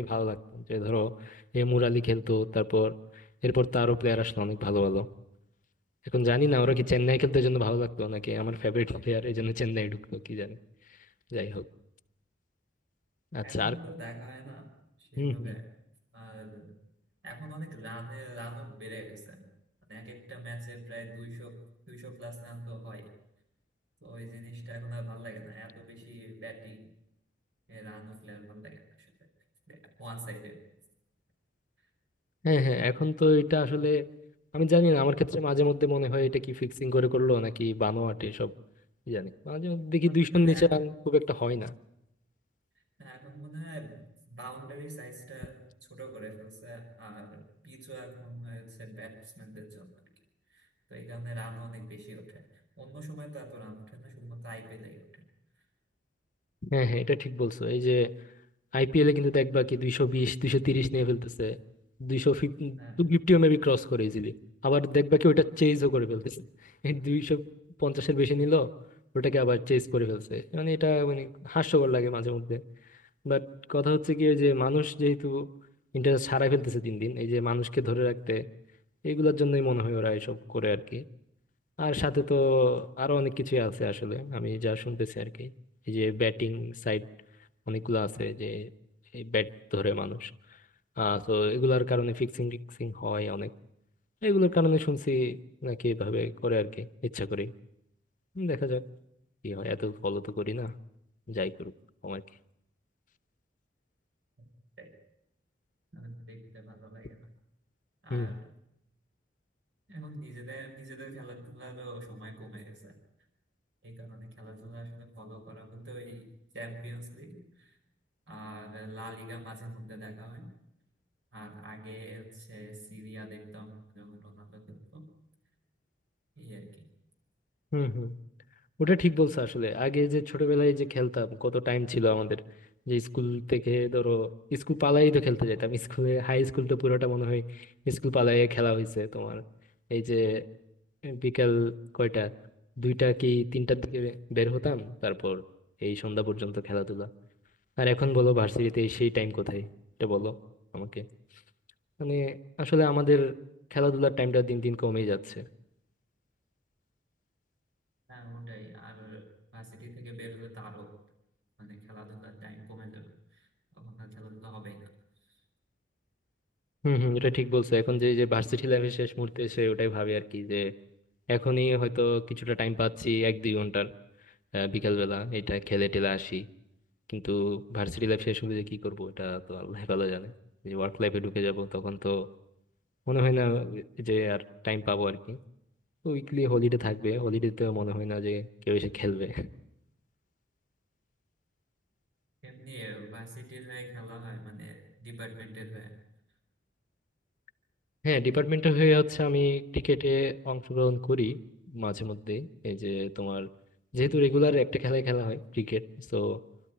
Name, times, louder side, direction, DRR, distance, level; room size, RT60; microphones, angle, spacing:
voice 1, 0.0-2.9 3.4-5.1 6.1-10.6 11.3-11.6 13.3-13.7 15.2-15.6 32.4-34.1 34.5-38.5 39.1-41.7 56.7-58.1 58.7-61.6 62.0-64.3 64.6-66.4 66.8-67.4 67.8-68.7 69.1-72.6 73.2-73.4 73.7-75.5 75.9-78.5 79.0-81.0 81.8-85.5 85.9-87.0 87.7-88.7 89.1-90.3 91.0-93.5 94.2-96.9 97.1-97.5 98.3-98.8 99.4-100.7 101.3-101.7 102.0-102.2 108.1-108.3 127.7-128.1 128.8-132.4 132.9-139.4 139.9-140.4 141.0-141.7 142.0-142.3 142.8-145.4 145.8-147.1 147.8-149.7 150.0-150.3 150.7-151.1 152.0-153.3 153.7-155.5 166.8-170.7 171.3-173.9 174.5-176.5 177.1-180.3 180.6-182.3 183.1-185.4 186.0-189.5 198.0-201.4 201.7-203.5 203.9-205.8 206.1-206.4, left 2 dB, 45° left, 14 dB, 0.8 m, -27 dB
voice 2, 13.4-14.7 15.0-15.7 16.1-16.7 17.2-19.4 19.9-21.6 21.9-23.1 24.0-26.8 27.7-29.1 29.7-30.6 40.1-40.9 43.0-44.0 44.3-45.6 45.9-49.9 50.5-55.2 62.8-63.0 104.8-104.9 105.9-107.3 108.0-108.5 109.9-113.0 113.8-116.3 116.5-117.8 118.3-120.5 121.3-125.1 126.4-126.9 158.1-160.9 161.6-164.9 165.3-165.4 192.4-195.9, right 1 dB, 80° right, 3 dB, 5.5 m, -44 dB
29.5 x 13.0 x 9.8 m, 0.82 s
head